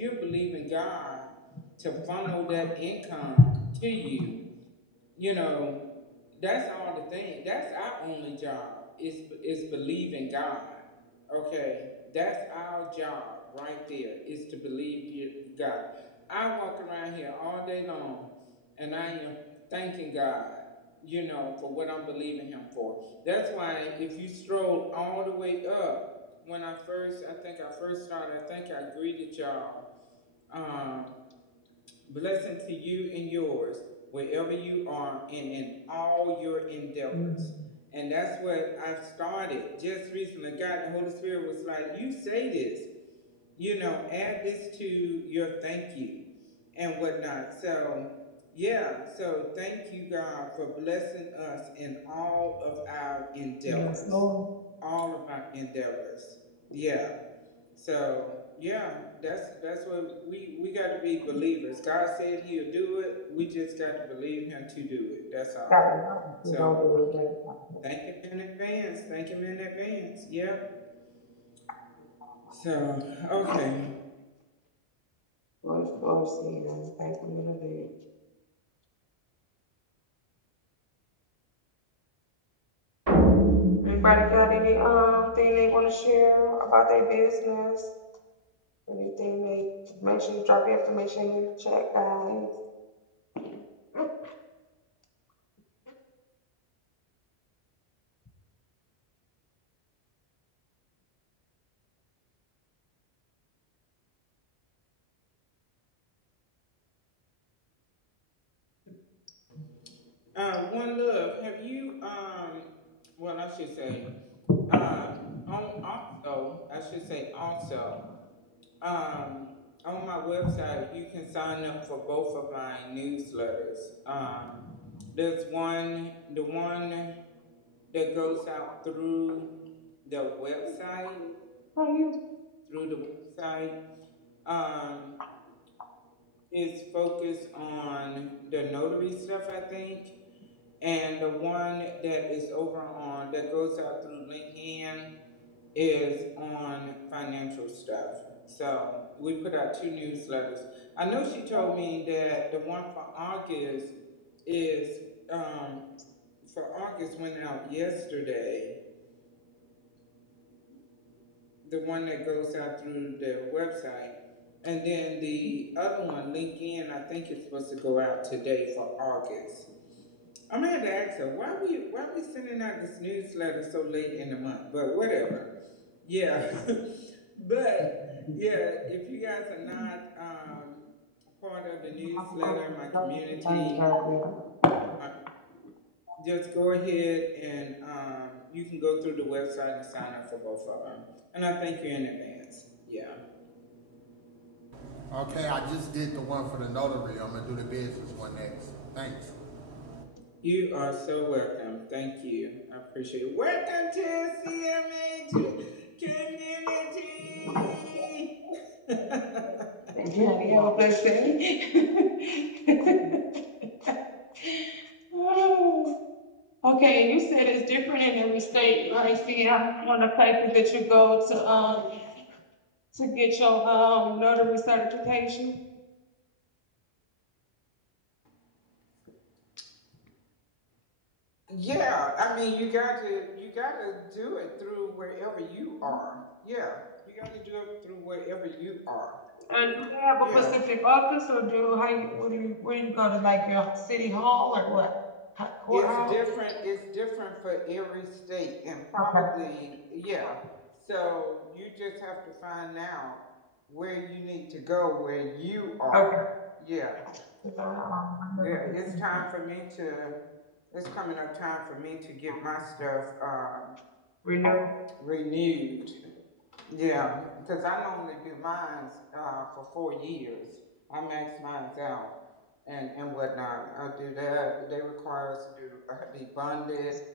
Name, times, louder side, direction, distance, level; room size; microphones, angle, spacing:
voice 1, 0.0-1.4 1.8-3.5 3.8-4.4 5.2-10.9 11.3-18.3 18.8-19.3 19.7-20.6 21.0-26.0 26.4-29.8 30.5-31.1 32.0-33.8 34.1-37.5 37.9-42.8 43.6-46.2 46.7-48.1 48.5-54.2 54.8-57.2 57.8-65.8 66.4-66.9 67.8-73.9 109.6-109.9 110.3-112.6 113.2-114.0 114.7-115.2 115.5-118.0 118.8-119.5 119.8-127.5 127.9-129.5 130.0-131.2 132.7-133.7 134.4-135.2 136.5-153.9 154.5-155.0 155.3-155.8 156.4-158.7 160.3-160.4 161.4-175.7 176.0-180.8 181.4-183.8 185.0-185.1 186.2-194.9 199.8-205.5 206.0-210.0 231.5-236.2 236.4-236.8 237.1-239.1 240.2-240.5 245.7-250.4 250.9-252.2 252.4-253.2 253.7-256.1 256.6-256.9 258.3-260.2 260.7-263.7 265.0-266.1 266.6-270.5 270.9-272.1 272.6-276.9, left 2 dB, 45° left, 1.6 m, -33 dB
voice 2, 37.1-37.7 53.7-54.5 65.7-67.8 73.4-73.6 75.6-77.9 83.8-87.8 88.9-89.6 89.9-92.5 93.4-93.6 93.9-94.3 109.6-109.7 114.5-114.9 115.5-115.6 120.4-120.5 131.2-131.3 131.8-132.1 151.5-151.6 165.4-165.5 178.3-178.4 179.6-179.9 180.4-180.6 182.0-182.6 182.9-183.1 183.4-184.9 186.1-186.2 205.3-205.4 207.4-208.1 209.4-209.6 209.9-213.2 213.8-213.9 214.4-214.8 215.1-215.9 216.6-222.1 223.0-225.5 239.5-244.9 245.4-246.1 249.1-249.2 255.9-256.2 257.4-259.0 262.3-262.4 264.2-264.8, left 2 dB, 15° left, 1.1 m, -24 dB
sound 1, 83.1-85.5, right 1 dB, 30° right, 1.9 m, -24 dB
voice 3, 194.7-200.0, right 4 dB, 70° right, 1.5 m, -35 dB
16.0 x 8.3 x 3.1 m
omnidirectional pair, 1.1 m